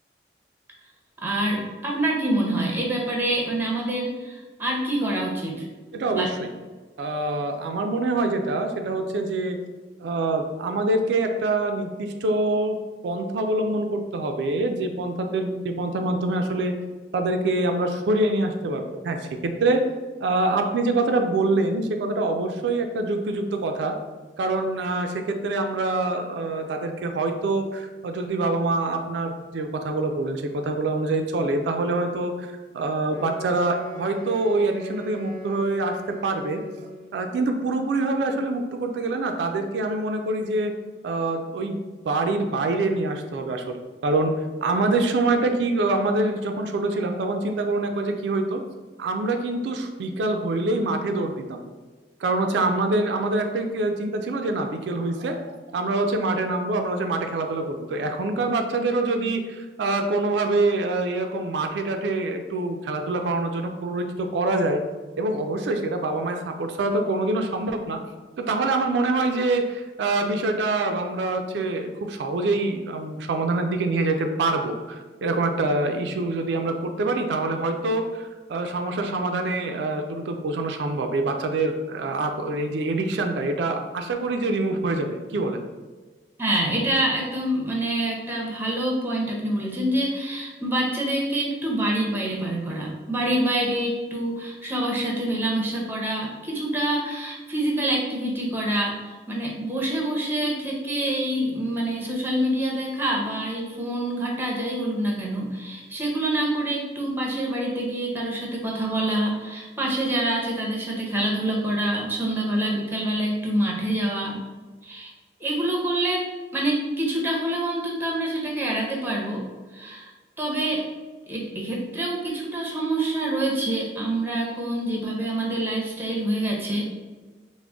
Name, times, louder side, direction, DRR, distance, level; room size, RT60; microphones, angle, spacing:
voice 1, 1.2-5.6 6.1-6.3 86.4-114.4 114.8-115.1 115.4-116.3 116.5-119.4 119.7-120.1 120.4-120.8 121.3-126.9, right 1 dB, 10° right, -2 dB, 0.5 m, -26 dB
voice 2, 5.9-6.5 7.0-9.6 10.0-12.8 13.0-16.7 17.1-19.8 20.2-24.0 24.4-36.6 37.1-40.7 41.0-41.8 42.0-44.3 44.6-48.6 49.0-51.6 52.2-64.8 65.2-68.0 68.4-85.6, right 2 dB, 80° right, 5 dB, 0.3 m, -25 dB
Wind instrument woodwind instrument, 33.1-37.2, left 1 dB, 50° left, 1.0 m, -39 dB
3.7 x 2.0 x 3.4 m, 1.3 s
head